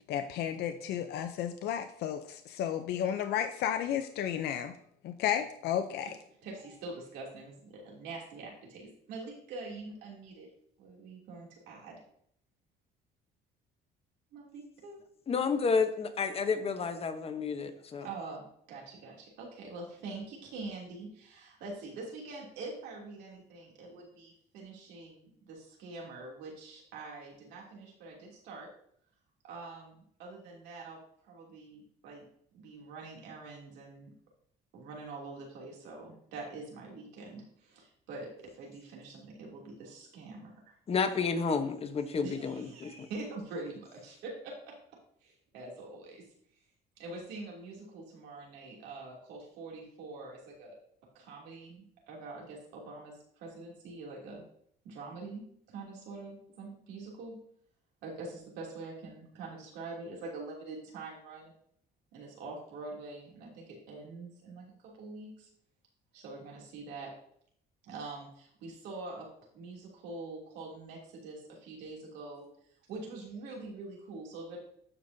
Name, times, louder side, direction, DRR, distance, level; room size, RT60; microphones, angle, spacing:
voice 1, 0.1-4.7 5.0-6.1, left 9 dB, 75° left, 7 dB, 0.7 m, -33 dB
voice 2, 6.4-10.5 10.8-12.0 14.3-15.0 18.0-28.7 29.4-32.2 32.5-34.1 34.7-40.7 42.2-44.7 45.2-46.2 47.0-50.7 51.1-54.4 54.8-57.4 58.0-61.5 62.1-65.5 66.1-67.1 67.8-69.3 69.5-72.4 72.9-74.6, right 3 dB, 85° right, -2 dB, 2.9 m, -45 dB
voice 3, 15.3-18.1 40.9-42.9, left 5 dB, 35° left, 8 dB, 1.0 m, -30 dB
13.0 x 5.2 x 2.7 m, 0.66 s
cardioid pair, 110°, 17 cm